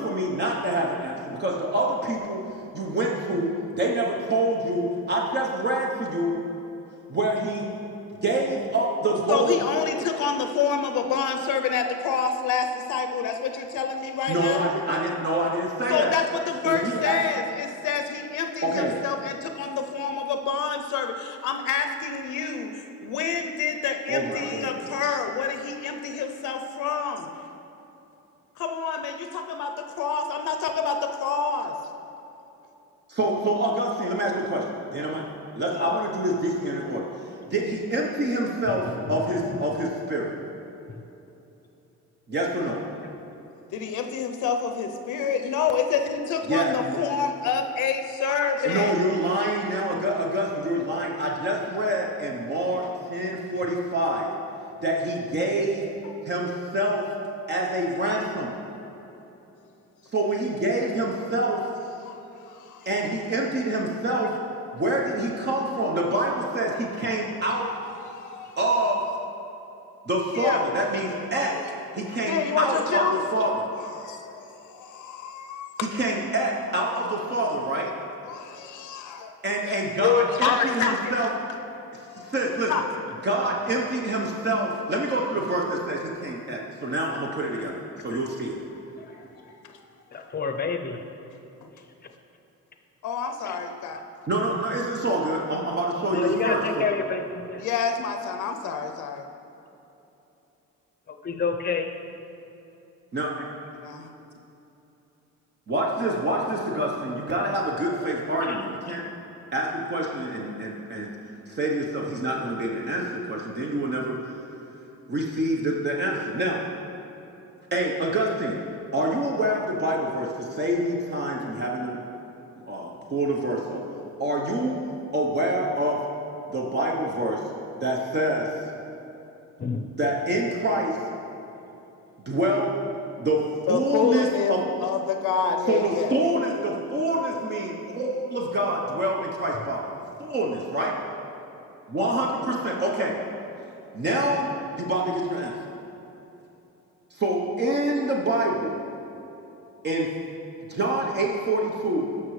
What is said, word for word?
For me not to have an answer, because the other people you went through, they never told you. I just read to you where he gave up the So he only took on the form of a bondservant at the cross, last disciple. That's what you're telling me right no, now? No, I, I didn't know. I didn't say so that. So that's what the verse says. It says he emptied okay. himself and took on the form of a bondservant. I'm asking you, when did the emptying oh occur? What did he empty himself from? Come on, man. You're talking about the cross. I'm not talking about the cross. So, so Augustine, let me ask you a question. You know what? Let's, I want to do this deep in order. Did he empty himself of his of his spirit? Yes or no? Did he empty himself of his spirit? No, it says he took yes. on the form of a servant. No, you're lying now, Augustine. You're lying. I just read in Mark ten forty-five that he gave himself as a ransom. So when he gave himself and he emptied himself, where did he come from? The Bible says he came out of the Father. Yeah. That means X. He came yeah, out of the Father. He came X out of the Father, right? And, and God emptied himself. Listen, God emptied himself. Let me go through the verse that says he came X. So now I'm going to put it together so you'll see it. That poor baby. Oh, I'm sorry, God. No, no, no, it's, it's all good. I'm, I'm about to show you. You gotta take care of your baby. Yeah, it's my son. I'm sorry, sorry. Hope he's okay. No. no. Watch this, watch this, Augustine. You gotta have a good faith argument. You can't ask a question and, and, and say to yourself he's not going to be able to answer the question. Then you will never receive the, the answer. Now, hey, Augustine, are you aware of the Bible verse to save you time from having to uh, pull the verse up? Are you aware of the Bible verse that says that in Christ dwell the, the fullness of, of the God? So the fullness, the fullness means all of God dwell in Christ's body. Fullness, right? one hundred percent. Okay. Now you're about to get your answer. So in the Bible, in John eight forty-two,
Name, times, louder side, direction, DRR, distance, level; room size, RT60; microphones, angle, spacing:
voice 1, 0.0-2.4 2.7-6.4 7.1-7.7 8.1-9.6 14.3-16.1 16.6-17.2 18.6-19.0 24.1-24.8 33.1-35.2 35.6-37.1 37.5-40.3 42.3-42.8 46.5-47.0 48.6-52.8 53.1-54.3 54.8-55.9 56.3-57.1 57.5-58.5 60.1-61.6 62.9-64.3 64.7-67.7 68.6-69.0 70.1-71.6 71.9-73.1 73.3-73.7 75.8-77.9 79.4-81.3 82.2-82.7 83.2-87.7 88.0-88.6 94.3-96.9 103.1-103.5 105.7-109.0 109.5-111.1 111.5-114.2 115.1-116.6 117.7-118.6 118.9-122.0 122.7-123.8 124.2-124.8 125.1-126.0 126.5-127.4 127.8-128.5 130.0-131.0 132.3-132.9 133.2-134.6 135.7-139.9 140.2-140.9 141.9-143.2 143.9-144.5 144.8-145.5 147.1-148.7 149.8-150.1 150.7-152.1, right 1 dB, 35° right, -1 dB, 0.9 m, -26 dB
voice 2, 9.3-14.8 15.9-22.7 23.0-27.3 28.6-31.8 43.7-48.9 56.0-56.1 62.0-62.9 67.0-67.2 67.9-68.5 70.3-70.7 71.5-71.6 72.3-73.2 74.0-75.7 78.2-79.3 79.6-81.3 81.9-82.3 82.7-82.8 89.1-89.8 91.6-91.7 93.0-94.0 97.6-99.3 103.7-104.1 133.7-134.5 134.8-136.2, left 6 dB, 80° left, 6 dB, 0.6 m, -27 dB
voice 3, 90.1-91.0 93.5-93.6 96.1-97.6 101.2-101.9 108.4-108.6 129.6-129.8, left 5 dB, 30° left, 5 dB, 0.7 m, -28 dB
13.0 x 5.8 x 3.2 m, 3.0 s
cardioid pair, 90°, 30 cm